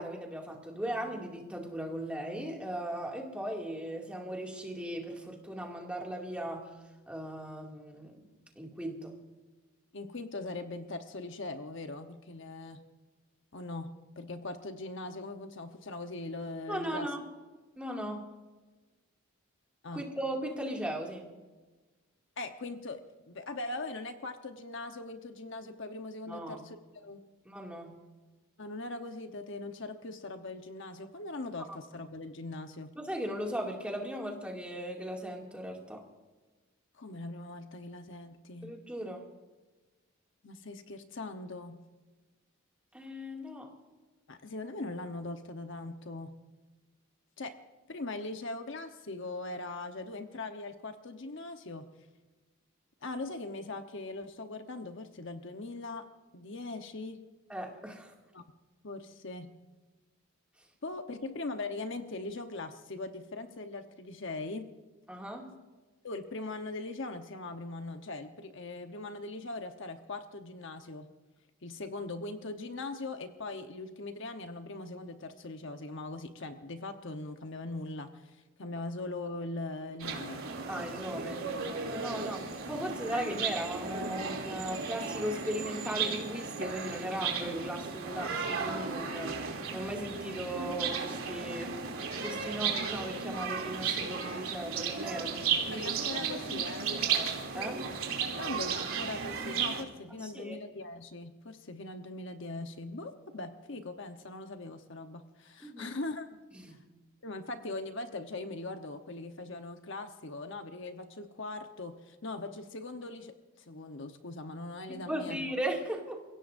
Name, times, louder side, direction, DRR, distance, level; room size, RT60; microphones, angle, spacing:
voice 1, 0.0-6.7 7.1-8.2 8.6-9.1 16.7-17.3 17.8-18.3 19.9-21.3 26.3-26.6 27.4-28.0 31.7-31.8 33.0-36.0 38.6-39.3 42.9-43.7 57.5-58.1 65.1-65.5 80.7-89.4 89.7-91.8 92.2-95.9 97.5-97.9 100.2-100.6 105.6-105.9 106.5-106.8 114.9-116.2, right 1 dB, 5° right, 0 dB, 2.4 m, -37 dB
voice 2, 9.9-12.8 13.5-17.1 19.8-20.0 22.4-23.0 23.3-27.2 28.6-32.9 37.0-38.7 40.4-41.8 44.3-46.3 47.4-47.5 47.9-51.9 53.0-56.1 56.3-57.2 58.3-58.4 58.8-59.5 60.8-64.7 66.0-71.1 71.6-80.4 95.5-96.9 98.2-106.3 107.2-113.3 113.6-115.4, left 2 dB, 60° left, 6 dB, 1.0 m, -40 dB
sound 1, 80.0-99.8, right 5 dB, 85° right, 2.9 m, -35 dB
29.0 x 16.5 x 2.6 m, 1.2 s
head